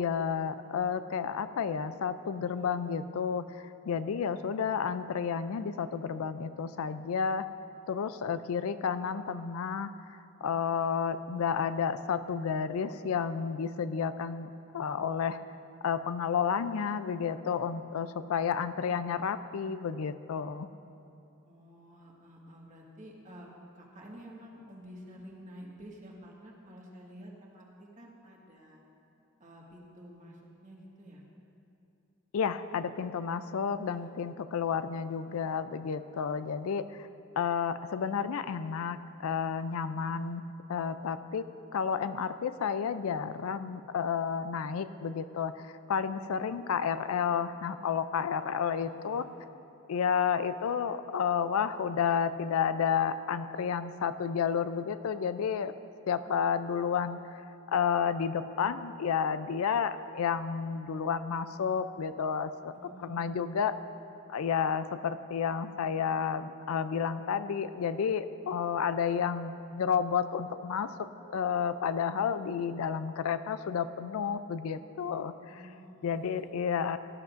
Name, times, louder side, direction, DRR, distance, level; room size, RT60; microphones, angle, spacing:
voice 1, 0.0-7.5 7.9-9.9 10.4-15.4 15.8-20.7 32.3-37.1 37.4-40.4 40.7-41.4 41.7-49.3 49.9-55.7 56.1-57.4 57.7-63.7 64.3-75.6 76.0-77.0, left 7 dB, 70° left, 12 dB, 0.4 m, -31 dB
voice 2, 4.2-4.5 21.5-28.8 29.4-31.2 33.9-34.1 40.0-40.2 46.2-46.4 48.7-49.4 56.2-56.3 62.7-63.7 75.5-76.5, equal, 35° right, -2 dB, 1.7 m, -50 dB
18.0 x 11.5 x 2.5 m, 2.7 s
head